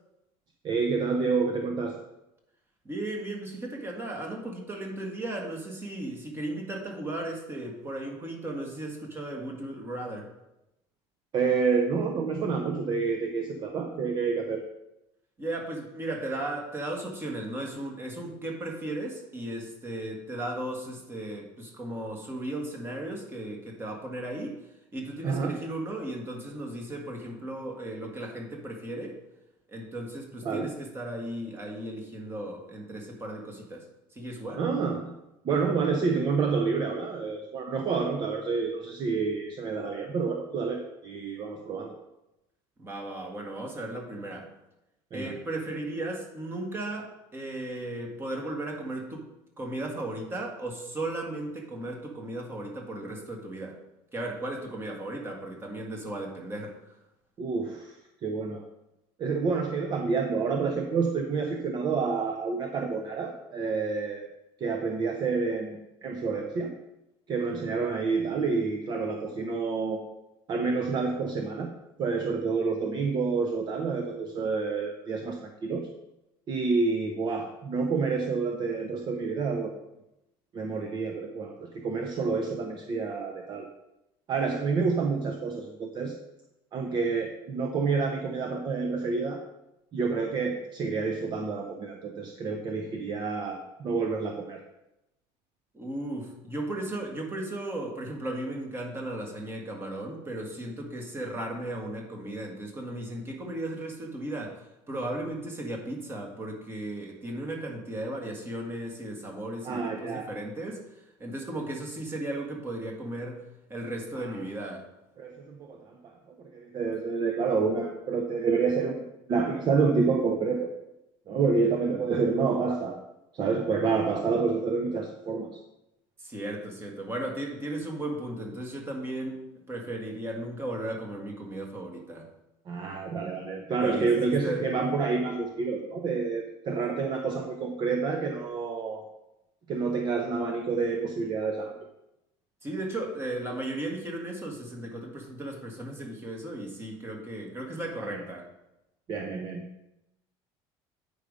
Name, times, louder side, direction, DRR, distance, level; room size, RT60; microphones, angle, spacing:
voice 1, 0.6-2.0 11.3-14.6 25.2-25.6 30.4-30.7 34.6-35.1 35.4-42.0 45.1-45.3 57.4-58.0 58.2-58.6 59.2-64.2 64.6-66.7 67.3-70.0 70.5-71.7 72.0-75.9 76.5-79.7 80.5-83.7 84.3-86.2 86.7-89.4 89.9-94.6 109.6-110.3 114.2-114.4 115.2-120.7 121.3-122.9 123.3-125.5 132.7-139.0 139.7-141.9 148.0-148.2 149.1-149.6, right 4 dB, 40° right, 4 dB, 0.8 m, -28 dB
voice 2, 2.9-10.3 15.4-24.6 24.9-29.2 29.7-33.9 34.1-34.6 42.8-44.5 45.1-49.2 49.6-53.8 54.1-56.7 95.7-110.8 111.2-113.4 113.7-114.9 126.2-132.3 133.8-134.7 142.6-148.5, right 1 dB, 20° right, 0 dB, 1.8 m, -36 dB
9.1 x 5.3 x 5.0 m, 0.92 s
cardioid pair, 140°, 12 cm